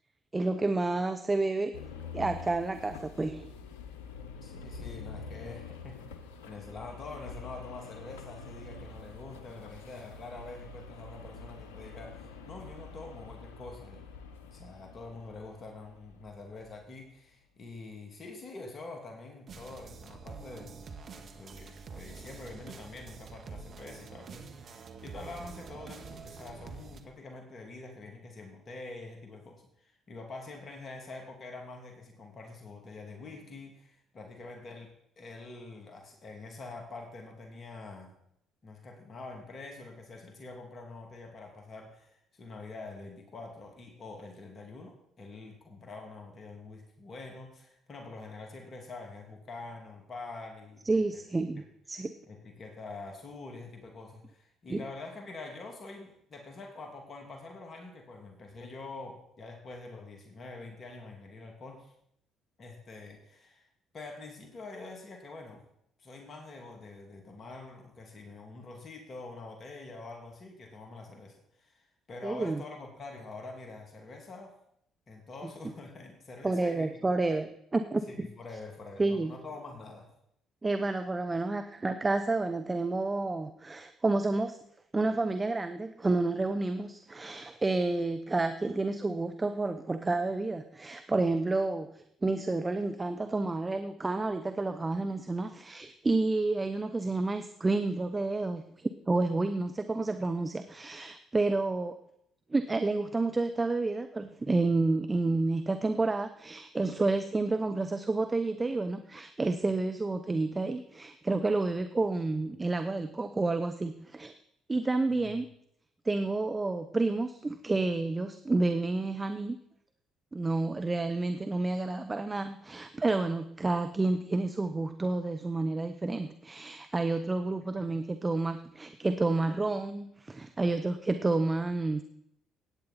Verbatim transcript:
Es lo que más se bebe acá en la casa, pues. Sí, sí, no es que venezolano todo venezolano toma cerveza, así diga que no le gusta, me parece, rara vez encuentras a una persona que te diga, no, yo no tomo cualquier cosa. O sea, a todo el mundo le gusta una, una cerveza aquí. Y sí, sí, eso también, todo, es una parte de, de, de, de siempre viene también, esa parte de la cerveza y todo. Y tú hablabas de todo eso, o sea, son prácticamente bebidas que vienen que si en botellas, ese tipo de cosas. Mi papá siempre en esa época era más de que si comprarse su botella de whisky, prácticamente él, él as- en esa parte no tenía, no escatimaba en precio, lo que sea, si él se iba a comprar una botella para pasar su Navidad del veinticuatro y o el treinta y uno, él compraba una botella de whisky bueno, bueno, por lo general siempre sabes, es Bucana, pan y Sí, sí, sí. etiqueta azul y ese tipo de cosas. Y la verdad es que, mira, yo soy, de empezar, con, con el pasar de los años, que cuando empecé yo, ya después de los diecinueve veinte años a ingerir alcohol, este, pues al principio yo decía que, bueno, soy más de, de, de tomar, que si un rosito, una botella o algo así, que tomarme la cerveza. Pero ahora es todo Uh, lo contrario, ahora mira, cerveza en todo su, cerveza Forever, y, forever. sí, forever, forever, no, no Sí. tomo más nada. Eh, bueno, por lo menos acá en la casa, bueno, tenemos, como somos una familia grande, cuando nos reunimos, eh, cada quien tiene su gusto por, por cada bebida. Por ejemplo, mi suegro le encanta tomar el Bucana, ahorita que lo acabas de mencionar, y hay uno que se llama Squeen, creo que es, o Squeen, o Squeen, no sé cómo se pronuncia, pero a él le gusta mucho esta bebida pero en, en esta temporada. Él suele siempre comprarse su botellita y bueno, él se bebe su botellita ahí. Creo que lo bebe con el agua del coco o algo así. Y también Mm. tengo primos que ellos beben aní. No, realmente no me agrada para nada, pero bueno, cada quien tiene sus gustos de su manera diferente. Hay otro grupo también que toma, que toma ron, hay otros que toman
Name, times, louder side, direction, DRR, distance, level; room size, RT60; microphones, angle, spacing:
voice 1, 0.3-1.7 2.1-3.5 50.9-52.1 54.7-54.8 72.2-72.6 76.4-78.3 79.0-79.3 80.6-84.6 84.9-102.0 102.5-114.3 114.7-115.4 116.0-119.6 120.3-132.0, right 3 dB, 25° right, 8 dB, 0.9 m, -30 dB
sound 1, 1.7-16.9, left 5 dB, 80° left, 1.0 m, -46 dB
voice 2, 4.4-6.0 6.5-14.1 14.5-20.8 21.1-38.2 38.6-51.2 51.6-51.7 52.3-61.9 62.6-63.7 63.9-65.6 66.0-74.6 75.1-77.1 78.1-80.1 115.1-115.3 127.6-128.0, left 3 dB, 45° left, 2 dB, 2.8 m, -46 dB
sound 2, 19.5-27.0, right 4 dB, 50° right, 1.7 m, -46 dB
16.5 x 9.4 x 4.3 m, 0.73 s
hypercardioid pair, 50°, 0 cm